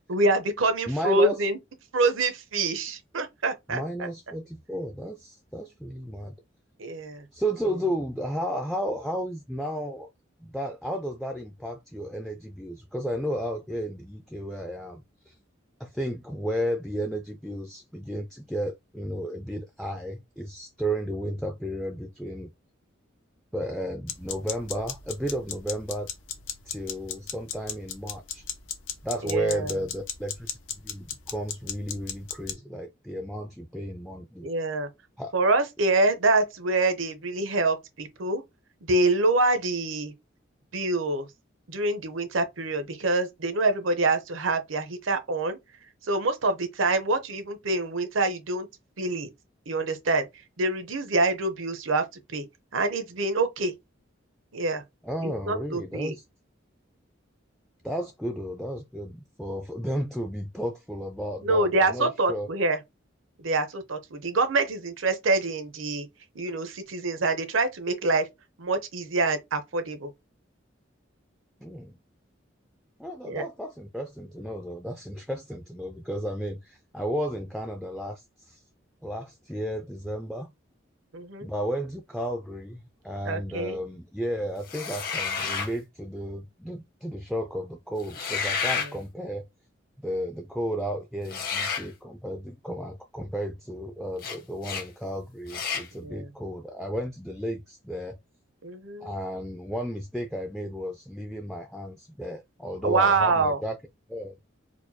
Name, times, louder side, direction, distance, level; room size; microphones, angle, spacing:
voice 1, 0.1-1.6 1.9-4.1 6.8-7.2 29.2-29.8 34.4-34.9 35.3-38.4 38.9-40.1 40.7-41.3 41.7-45.6 46.1-48.7 49.0-49.3 49.7-50.3 50.6-52.0 52.3-52.5 52.7-53.7 54.5-54.8 55.2-56.1 61.4-62.8 63.4-66.1 66.4-68.3 68.6-70.1 73.2-73.4 81.1-81.5 83.2-83.8 96.0-96.3 98.6-99.1 102.8-103.6, right 2 dB, 85° right, 0.8 m, -26 dB
voice 2, 0.9-1.5 3.7-6.4 7.3-10.1 10.4-15.0 15.3-15.4 15.8-22.5 23.5-26.1 26.7-28.5 29.0-34.5 35.2-35.3 55.0-56.2 57.8-62.5 71.6-72.0 73.0-78.6 79.0-80.5 81.4-89.5 90.0-98.2 99.0-103.8 104.1-104.4, equal, ahead, 0.3 m, -33 dB
sound 1, 24.1-32.5, left 8 dB, 80° left, 0.8 m, -37 dB
sound 2, 84.7-85.7 88.0-88.9 91.3-91.9 94.2-94.4 94.6-94.9 95.5-95.9, left 6 dB, 45° left, 0.9 m, -30 dB
4.4 x 2.2 x 2.7 m
head